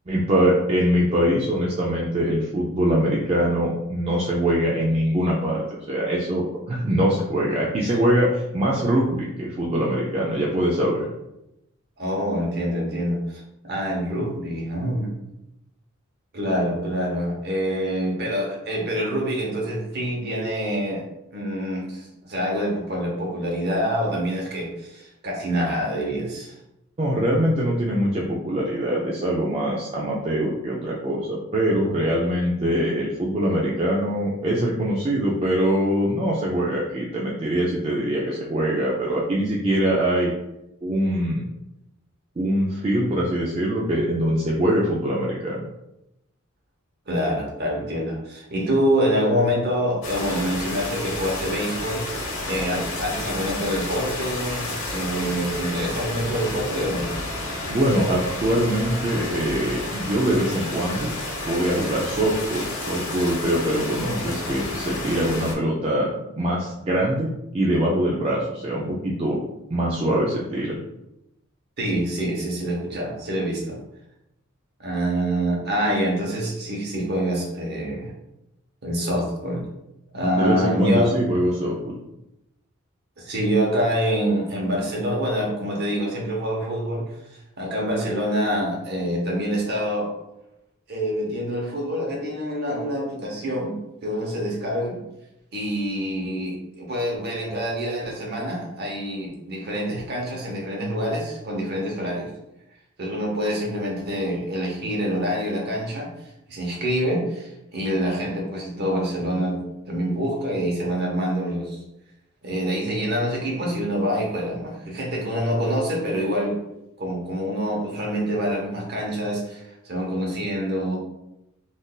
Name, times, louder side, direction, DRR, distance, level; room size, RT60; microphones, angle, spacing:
voice 1, 0.1-11.1 27.0-40.3 40.8-41.4 42.4-45.7 57.7-61.1 61.5-66.1 66.4-69.4 69.7-70.8 80.4-82.0, right 1 dB, 25° right, -5 dB, 0.4 m, -23 dB
voice 2, 12.0-15.1 16.3-21.0 21.3-26.5 47.1-52.1 52.5-57.1 57.9-58.1 71.8-73.8 74.8-78.1 78.8-79.6 80.1-81.1 83.2-87.1 87.6-90.1 90.9-93.8 94.0-95.0 95.5-102.3 103.0-106.1 106.5-109.6 109.9-111.8 112.4-116.6 117.0-121.0, equal, 50° right, -1 dB, 0.8 m, -26 dB
sound 1, 50.0-65.5, left 2 dB, 75° left, 0.9 m, -31 dB
3.7 x 2.5 x 2.3 m, 0.87 s
head